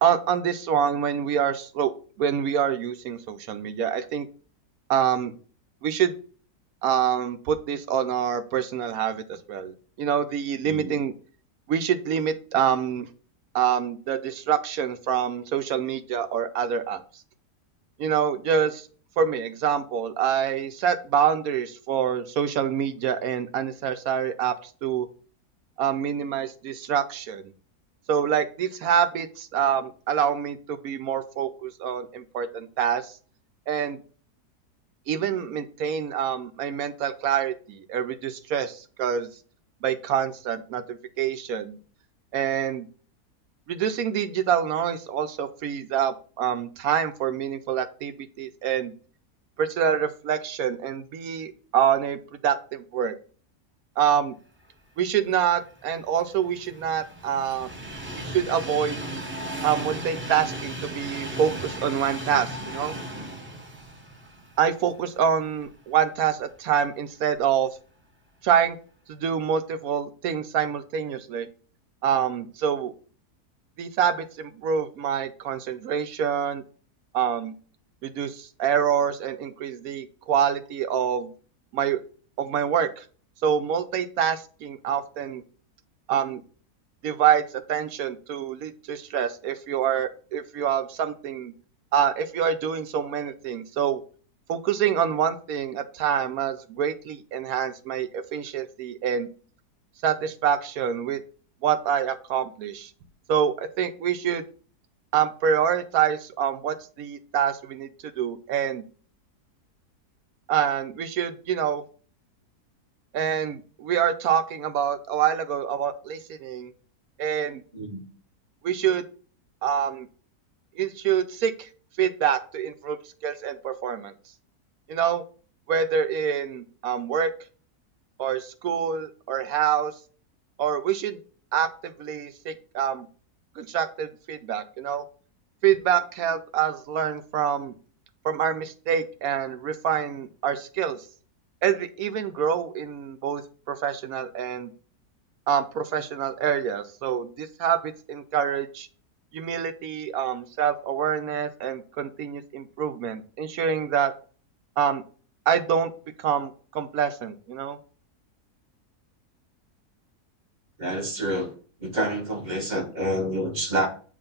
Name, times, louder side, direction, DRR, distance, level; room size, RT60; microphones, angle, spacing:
voice 1, 0.0-1.9 2.2-4.3 4.9-5.3 5.8-6.1 6.8-11.1 11.7-13.1 13.5-17.0 18.0-18.9 19.2-25.1 25.8-27.5 28.1-33.2 33.7-34.0 35.1-39.3 39.8-41.8 42.3-42.9 43.7-48.9 49.6-53.1 54.0-54.3 55.0-57.7 58.2-59.0 59.6-62.9 64.6-67.7 68.4-68.8 69.1-71.5 72.0-72.9 73.8-76.6 77.1-77.5 78.0-81.3 81.7-82.0 82.4-83.1 83.4-85.4 86.1-86.4 87.0-87.4 87.7-91.5 91.9-94.0 94.5-99.3 100.0-101.2 101.6-102.9 103.3-104.4 105.1-107.9 108.2-108.8 110.5-111.8 113.1-116.7 117.2-117.6 118.6-119.0 119.6-120.1 120.8-121.7 122.0-123.0 123.2-124.1 124.9-125.2 125.7-127.3 128.2-129.9 130.6-131.2 131.5-133.1 133.6-135.0 135.6-137.7 138.2-141.1 141.6-144.7 145.5-148.9 149.3-154.1 154.8-155.0 155.5-155.9 156.2-157.8, right 8 dB, 70° right, 10 dB, 0.9 m, -26 dB
voice 2, 10.6-10.9 117.7-118.0 160.8-161.5 161.8-163.9, right 1 dB, 30° right, 1 dB, 1.1 m, -28 dB
Train, 55.6-65.7 66.2-66.3 67.4-67.5, right 1 dB, 10° right, 0.5 m, -36 dB
7.4 x 2.5 x 5.4 m, 0.40 s
omnidirectional pair, 1.7 m